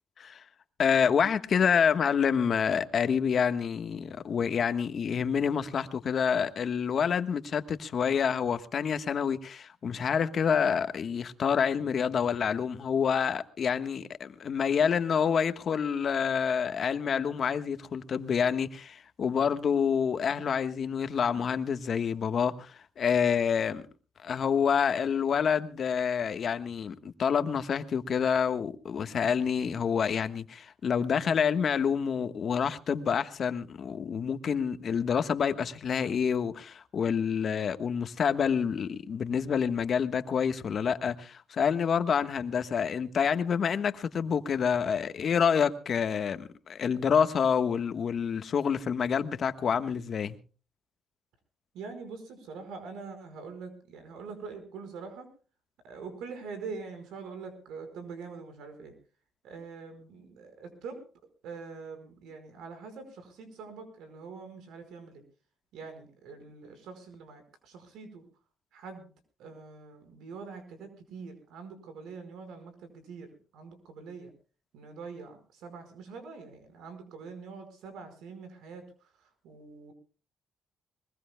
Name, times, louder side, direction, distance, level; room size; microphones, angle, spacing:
voice 1, 0.8-23.8 24.2-50.4, left 7 dB, 55° left, 1.3 m, -28 dB
voice 2, 51.7-55.3 55.8-58.9 59.4-61.0 61.4-65.2 65.7-68.2 68.7-69.1 69.4-74.3 74.7-79.9, right 4 dB, 85° right, 5.1 m, -44 dB
23.0 x 21.5 x 2.3 m
cardioid pair, 90°, 0 cm